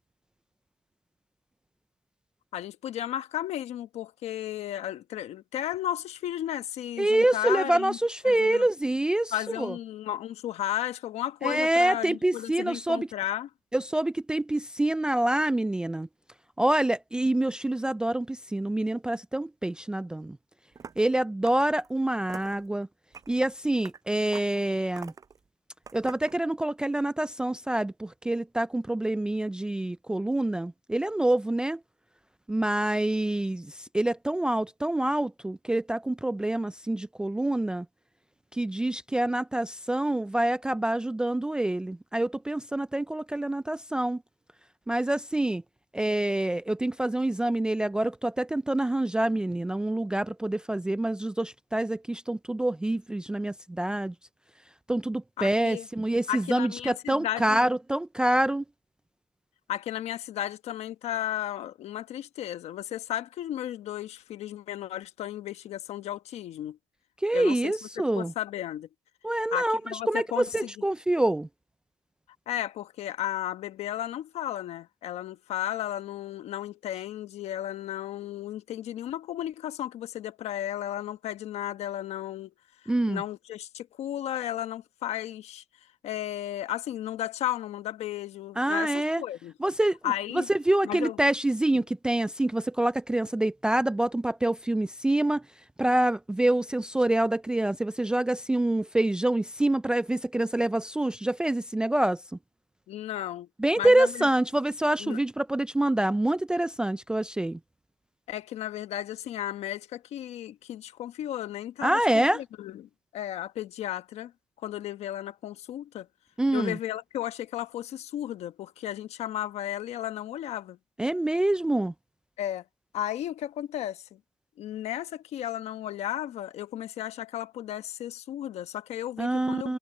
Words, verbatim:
A gente podia marcar mesmo, porque a- tre- até nossos filhos, né, se Isso, levar juntarem, nossos fazer, filhos, fazer isso. um, uma- um churrasco, alguma coisa É, para a tem gente poder se piscina, eu soube que, reencontrar. eu soube que tem piscina lá, menina. Olha, e meus filhos adoram piscina. O menino parece até um peixe nadando. Ele adora uma água. E assim, é, eu tava até querendo colocar ele na natação, sabe? Porque ele tá com um probleminha de coluna. Ele é novo, né? Mas ele é tão alto, tão alto, que ele tá com um problema assim de coluna que diz que a natação vai acabar ajudando ele. Aí eu tô pensando até em colocar ele na natação. Mas assim, é, eu tenho que fazer um exame nele agora, que eu tô até tentando arranjar, menina, um lugar para poder fazer, mas os hospitais aqui estão tudo horríveis na minha cidade. Estão tudo Aqui, péssimo. E esse aqui exame na diz que é minha tão cidade, caro, tão caro. aqui na minha cidade também tá uma tristeza. Você sabe que os meus dois filhos menores estão em investigação de autismo. Que Eu não sei se você ficou isso? sabendo. Ué, Aqui não, para mas como você é que você conseguir. desconfiou? É, porque a bebê ela não fala, né? Ela não fala, ela não, não entende, ela não entende nenhuma comunicação que você dê para ela, ela não pede nada, ela não Hum, não gesticula, ela não faz, é, assim, não dá tchau, não manda beijo, ah, essas é. coisas. Você, Aí, você viu mas aquele eu, testezinho que tem assim, que você coloca a criança deitada, bota um papel filme em cima para ver o sensorial da criança. E você joga assim um feijão em cima para ver se a criança leva susto. Já fez esse negócio? não, Bem mas na, ver- interessante. Vou ver se eu acho o vídeo para poder te mandar. Muito interessante que eu achei. é que na verdade, assim, a médica que, que desconfiou, eu nem estava Ah, é? desconfiando. É, a pediatra, quando eu levei ela na consulta, eu Hum, levei ela porque eu achei que ela fosse surda, porque a gente chamava ela e ela não olhava. é mesmo? É. Aí o que acontece? Nessa que ela não olhava, eu comecei a achar que ela pudesse ser surda. Só que aí eu vi que quando eu Ah,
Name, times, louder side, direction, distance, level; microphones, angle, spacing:
voice 1, 2.5-8.0 8.2-8.7 9.3-13.5 55.4-55.9 56.3-57.6 59.7-66.8 67.3-67.7 68.1-68.9 69.5-70.7 72.5-82.5 83.1-85.6 86.0-89.5 90.0-90.5 90.8-91.2 91.7-91.8 102.9-103.5 103.8-104.3 105.0-105.2 108.3-114.3 114.6-116.1 116.5-120.8 122.4-122.6 122.9-124.2 124.6-129.8, left 12 dB, 60° left, 1.2 m, -34 dB
voice 2, 7.0-9.7 11.4-13.1 13.7-16.1 16.6-20.4 21.0-22.9 23.3-25.1 25.9-31.8 32.5-37.9 38.5-44.2 44.9-45.6 45.9-54.1 54.9-58.6 67.2-68.3 69.2-71.5 82.9-83.2 88.6-89.2 89.6-90.0 90.3-95.4 95.8-102.2 103.6-107.6 111.8-112.4 116.4-116.8 121.0-121.9 129.2-129.8, right 1 dB, 5° right, 0.4 m, -26 dB
sound 1, 20.8-21.1 21.4-21.9 22.3-22.7 23.1-23.5 23.8-24.0 24.3-24.6 25.0-25.4 25.9-26.4, right 6 dB, 30° right, 6.4 m, -44 dB
cardioid pair, 145°, 13 cm